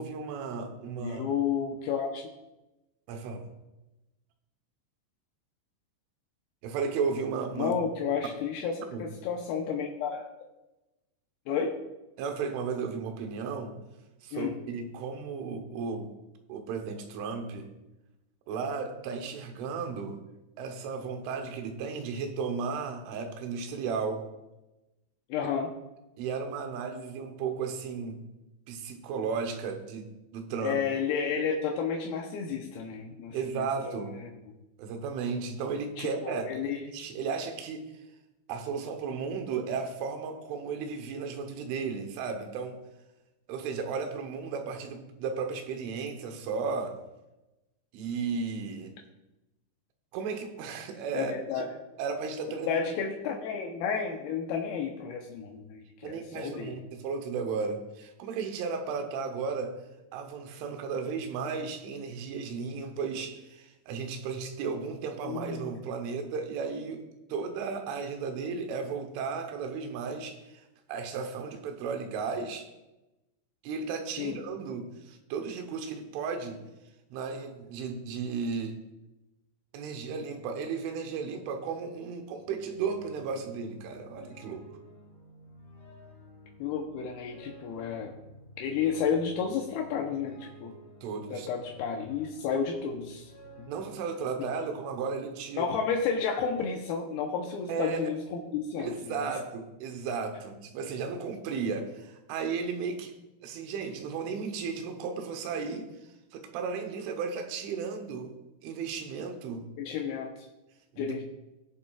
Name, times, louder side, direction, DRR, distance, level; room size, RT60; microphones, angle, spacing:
voice 1, 0.0-1.3 3.1-3.5 6.6-7.7 8.9-9.1 12.2-13.8 14.2-16.1 16.5-17.7 18.5-20.2 20.6-24.3 26.2-28.2 28.7-30.8 33.3-34.2 34.8-37.9 38.5-42.8 43.5-47.0 47.9-49.0 50.1-51.3 52.0-52.8 56.0-59.8 60.1-67.0 67.3-70.6 70.9-72.7 73.6-76.6 77.1-78.8 79.7-84.7 91.0-91.5 93.7-95.7 97.7-98.0 98.8-103.1 103.4-105.9 106.3-108.3 108.6-109.7 110.9-111.1, right 5 dB, 90° right, 5 dB, 3.5 m, -34 dB
voice 2, 1.0-2.3 7.6-10.3 11.5-11.8 14.3-14.6 25.3-25.7 30.6-34.6 36.0-36.8 51.1-51.8 52.4-56.8 65.2-65.7 74.2-74.4 86.6-88.1 88.6-90.7 91.3-93.3 93.6-93.7 95.6-98.9 99.2-99.4 109.8-110.3 111.0-111.2, left 6 dB, 85° left, 1 dB, 2.2 m, -32 dB
sound 1, 82.3-94.0, equal, 30° left, 2.4 m, -52 dB
20.5 x 7.1 x 2.3 m, 1.0 s
omnidirectional pair, 5.4 m